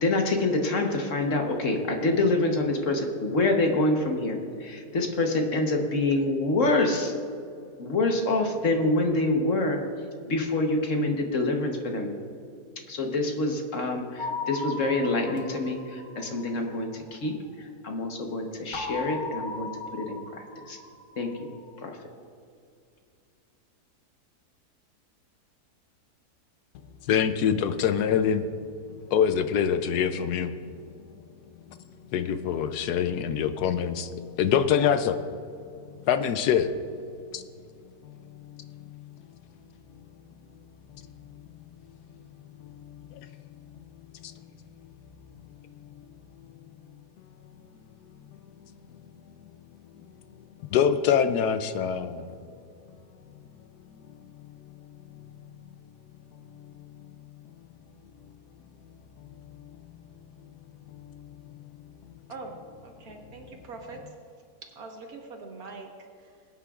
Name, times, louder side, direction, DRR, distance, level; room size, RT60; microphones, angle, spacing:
voice 1, 0.0-7.1 7.8-9.8 10.3-12.1 12.9-20.8 21.2-21.5 21.8-22.0, left 2 dB, 55° left, 3 dB, 1.3 m, -26 dB
sound 1, 14.2-17.1 18.7-21.5, left 3 dB, 35° left, 1.0 m, -37 dB
voice 2, 27.0-28.4 29.1-30.5 32.1-35.2 36.0-36.7 37.3-37.5 38.1-38.2 38.5-38.7 41.0-41.1 41.5-41.6 42.8-43.2 44.1-44.4 48.6-48.7 50.7-52.4 55.1-55.2 59.6-60.0 61.1-61.3, left 8 dB, 75° left, 10 dB, 1.1 m, -25 dB
voice 3, 62.8-64.1 64.6-66.5, right 3 dB, 65° right, 2 dB, 1.7 m, -43 dB
21.0 x 9.5 x 2.4 m, 2.4 s
omnidirectional pair, 1.8 m